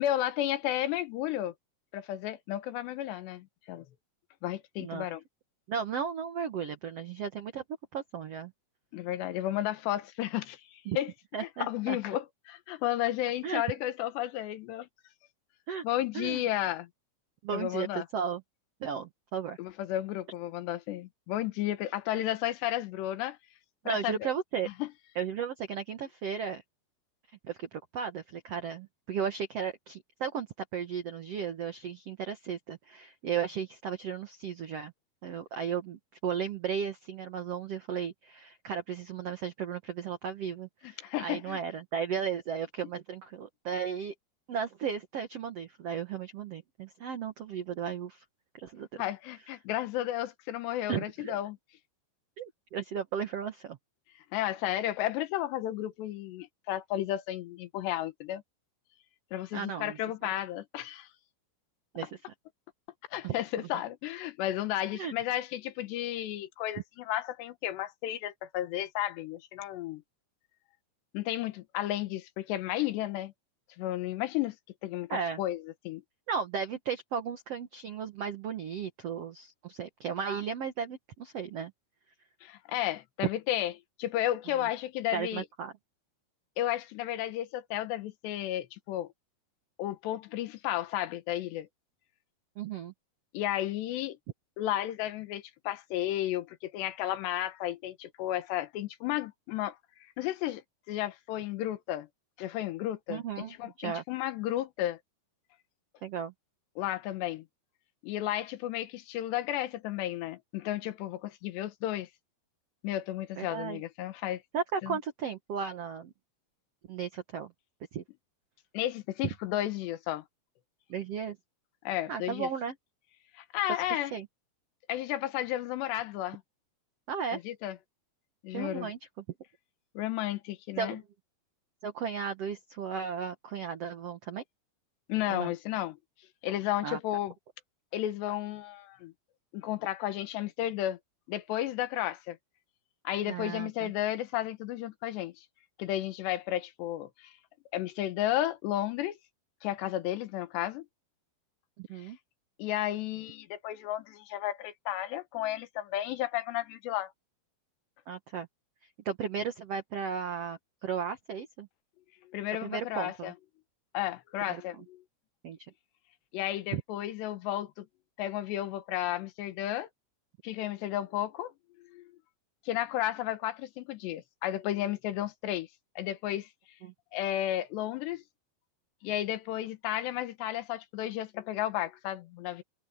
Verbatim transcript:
Meu, lá tem até mergulho pra fazer. Não que eu vá mergulhar, né? Vai que tem tubarão. Não, não, não mergulha, Bruna. A gente já tem muita preocupação já. É verdade. Eu vou mandar fotos pra vocês ao vivo. Manda, gente, olha o que eu estou fazendo. Bom dia. Bom dia, mandar. Pessoal. Não, por favor. Eu vou fazer um grupo, vou mandar assim. Bom dia. Atualizações Férias Bruna. Não, eu juro pra você. Eu juro pra você que na quinta-feira eu fiquei preocupada. Eu falei, cara, porque eu achei que era. Que... Sabe quando você tá perdida nos dias? Eu achei que quinta era sexta. E eu achei que você tava tirando o siso já. Eu... Aí eu, tipo, eu lembrei assim, era umas onze, e eu falei, cara, preciso mandar mensagem pra Bruna pra ver se ela tá viva. Aí não era. Daí beleza, aí eu fiquei mais tranquila. Daí na sexta eu te mandei. Daí eu realmente mandei. Aí eu disse, ah, não, tô viva. Daí, ai, ufa, graças a Deus. Ai, graças a Deus que você não morreu, gratidão. Gratidão pela informação. É, sério, é por isso que eu vou fazer o grupo em, pra atualizações em tempo real, entendeu? Pra vocês ah, não ficarem preocupadas. Necessário. Necessário. Mas não dá. Mas eu acho que tipo de coisa assim, lá só tem o quê? Umas trilhas pra fazer, sabe? Acho que não. Não tem muito além disso, porque é uma ilha, né? Tipo, eu não imagino que tenha muitas é. coisas assim. Não, deve ter, tipo, alguns cantinhos mais bonitos. Não sei, porque é uma ilha, mas deve ter, não sei, né? É, deve ter. Tipo, eu, o que eu acho que deve. Mais claro. Eu acho que, na verdade, esse hotel deve ser, tipo, o ponto principal, sabe? Da ilha. Uhum. E aí, lá eles devem ver, tipo, passeio, porque tem aquela mata e tem, tipo, essa. Tem, tipo, uma. uma... Não sei se você já foi em gruta. Já foi em gruta? Uhum, tem, tipo, tem, tipo, uma gruta. Legal. Lá também. E lá é, tipo, meio que estilo da Grécia também, né? Então, tipo, eu vou conseguir ver os dois. Meu, eu tô muito ansiosa, Ai. amiga. Você não faz. Você vai ficar quanto tempo lá na... nesse hotel específico? Nesse específico, dois dias só. Dois dias? É, ah, dois tá dias. Bom, né? Ah, é. A gente vai passar o dia dos namorados lá. Ah, é? Acredita? Juro. Romântico. Romantic, né? Seu, seu cunhado e sua cunhada vão também? Não, ah. esse não. Eles vão, ah, tipo... Tá. Eles vão encontrar com a gente em Amsterdã, depois da Croácia. Aí, depois ah, de Amsterdã, tá. eles fazem tudo junto com a gente. Que daí a gente vai pra, tipo, Amsterdã, Londres, que é a casa deles, né, no caso. Uhum. E aí, depois de Londres, a gente já vai pra Itália com eles também e já pega o navio de lá. Ah, tá. Então, primeiro você vai pra Croácia, é isso? Primeiro eu vou pra Croácia. Ponto. É, Croácia. Gente. E aí, depois eu volto, pego um avião, vou pra Amsterdã, fico em Amsterdã um pouco, que na Croácia vai quatro, cinco dias. Aí depois em Amsterdã uns três. Aí depois uhum. é, Londres, e aí depois Itália, mas Itália é só, tipo, dois dias pra pegar o barco, sabe? O navio.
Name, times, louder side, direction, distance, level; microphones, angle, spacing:
voice 1, 0.0-1.5 1.9-3.9 4.4-5.2 8.9-11.1 11.4-14.9 15.8-16.9 17.5-18.1 19.6-23.4 23.9-24.3 24.8-24.9 40.8-41.6 49.0-51.6 54.3-58.4 59.3-61.1 63.1-70.0 71.1-73.3 73.8-74.6 74.8-76.0 82.4-83.7 84.0-85.4 86.6-89.1 89.8-91.7 93.3-94.2 94.6-99.8 100.2-100.6 100.9-102.1 102.4-105.0 106.8-107.4 108.0-112.1 112.8-114.4 114.8-115.0 118.7-120.2 121.8-122.5 123.3-124.2 124.9-126.4 127.3-127.8 128.4-128.9 129.9-131.0 135.1-136.0 136.4-137.3 137.9-139.1 139.5-141.0 141.3-142.4 143.0-145.3 145.8-147.3 147.7-149.2 149.6-150.9 152.6-157.1 162.3-163.3 163.9-165.0 166.3-167.9 168.2-169.9 170.4-171.5 171.8-172.1 172.7-175.7 176.0-176.5 177.1-178.2 179.0-182.6, left 13 dB, 90° left, 3.4 m, -33 dB
voice 2, 5.7-7.6 7.9-8.5 10.9-11.0 11.3-12.0 13.4-13.6 15.7-15.8 16.1-16.4 17.4-18.4 18.8-19.6 23.8-24.7 25.1-26.6 27.4-30.5 30.7-34.9 35.2-44.1 44.5-48.2 48.5-48.9 50.9-51.4 52.4-53.8 59.5-60.0 60.2-60.3 61.9-62.1 63.2-63.7 64.9-65.1 75.1-75.4 76.3-81.7 85.1-85.7 92.6-92.9 103.1-104.0 106.0-106.3 113.4-113.8 114.5-116.1 116.9-117.5 117.9-118.0 120.9-121.4 122.1-122.7 124.1-124.3 127.1-127.4 128.5-129.0 130.8-131.0 131.8-134.4 135.3-135.5 136.8-137.0 143.3-143.9 151.8-152.2 158.1-158.5 159.0-161.7 162.6-163.3 164.5-164.8 165.4-165.6 166.7-166.8 176.8-176.9, right 7 dB, 90° right, 1.3 m, -35 dB
omnidirectional pair, 4.8 m